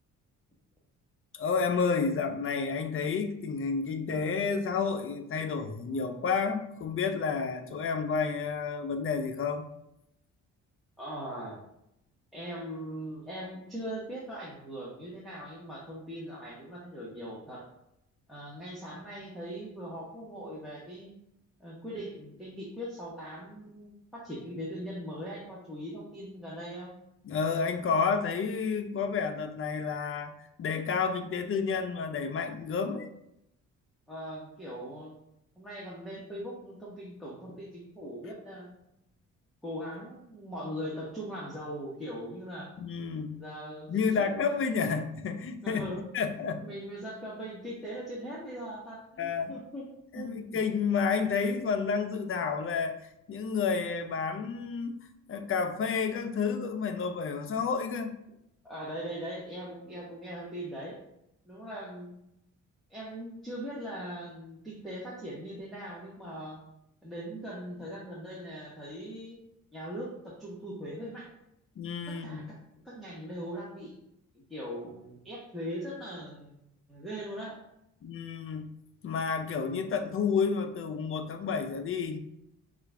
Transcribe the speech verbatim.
Ơ em ơi, dạo này anh thấy tình hình kinh tế xã hội thay đổi nhiều quá, không biết là chỗ em có ai, ờ, vấn đề gì không? Ờ, em em chưa biết nó ảnh hưởng như thế nào nhưng mà thông tin dạo này đúng là thay đổi nhiều thật. Ờ, ngay sáng nay thấy vừa họp Quốc hội về cái ờ, quyết định cái nghị quyết sáu tám phát triển kinh tế tư nhân mới, anh có chú ý thông tin gần đây không? Ờ, anh có thấy có vẻ đợt này là đề cao kinh tế tư nhân mà đẩy mạnh gớm ấy. Ờ, kiểu hôm nay còn lên Facebook thông tin cổng thông tin chính phủ viết ờ, cố gắng mọi người tập trung làm giàu, kiểu như là Ừm, giờ như đa cấp ấy nhỉ. mình người dân cho mình kinh tế là trên hết bây giờ ta. À, cái kinh mà anh thấy còn đang dự thảo là những người bán ờ, cà phê các thứ cũng phải nộp bảo hiểm xã hội cơ. À, đây đây đây em em cũng nghe thông tin đấy. Đúng là em chưa biết là kinh tế phát triển như thế nào, nhưng mà đến gần thời gian gần đây là thấy nhà nước tập trung thu thuế hơi mạnh. Tất cả các Ừm. các ngành đều đang bị kiểu ép thuế rất là ghê luôn á. Ừm, mà kiểu như tận thu ấy mà từ mùng một tháng bảy trở đi.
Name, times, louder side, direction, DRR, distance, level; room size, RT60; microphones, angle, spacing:
voice 1, 1.3-9.7 27.2-33.1 42.8-43.4 43.9-45.9 46.1-46.6 49.2-49.6 50.1-55.0 55.3-58.2 71.8-72.5 78.0-78.7 79.0-82.2, left 5 dB, 45° left, 7 dB, 0.6 m, -30 dB
voice 2, 11.0-11.6 12.3-17.7 18.3-21.2 21.6-26.9 34.1-35.1 35.6-38.7 39.6-42.7 43.3-43.9 44.2-44.3 45.6-46.1 46.6-49.9 50.1-50.6 58.6-61.0 61.5-62.2 62.9-66.6 67.0-69.4 69.7-71.3 72.1-72.6 72.8-74.0 74.5-76.5 76.9-77.6, equal, ahead, -7 dB, 1.1 m, -40 dB
5.7 x 2.5 x 3.4 m, 0.81 s
cardioid pair, 90°, 30 cm